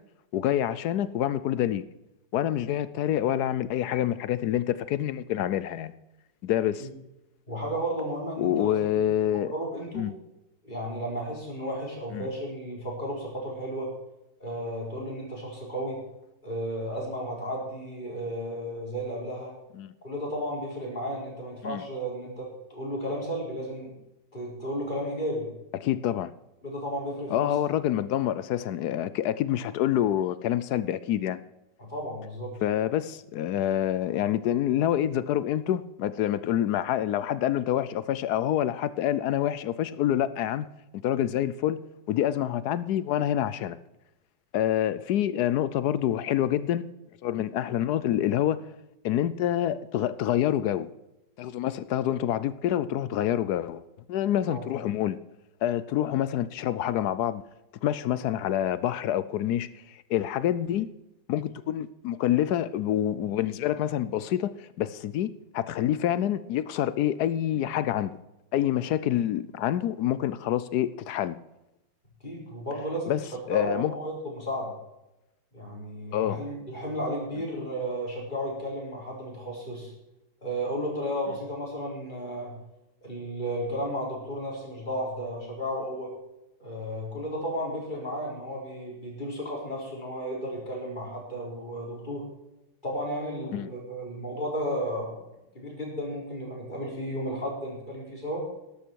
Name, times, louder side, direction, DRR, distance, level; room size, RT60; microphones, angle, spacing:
voice 1, 0.3-1.8 2.3-5.9 6.4-6.9 8.4-9.5 9.9-10.1 12.1-12.3 19.8-19.9 21.6-21.8 25.7-26.3 27.3-31.4 32.6-40.7 41.0-41.8 42.1-43.8 44.5-46.9 47.2-48.6 49.0-50.9 51.4-53.8 54.1-55.2 55.6-57.4 57.8-60.9 61.3-65.3 65.5-68.1 68.5-71.4 73.1-73.9 76.1-76.4 93.5-93.7, left 11 dB, 70° left, 16 dB, 1.0 m, -27 dB
voice 2, 7.5-9.0 9.5-10.0 10.6-13.9 14.4-16.0 16.4-19.5 20.0-23.9 24.3-25.5 26.6-27.5 31.8-32.5 54.5-54.6 72.2-73.2 73.5-74.7 75.5-79.9 80.4-82.5 83.0-86.1 86.6-92.2 92.8-95.2 95.5-98.5, equal, 25° left, -2 dB, 4.5 m, -33 dB
13.0 x 11.5 x 4.6 m, 0.93 s
omnidirectional pair, 2.1 m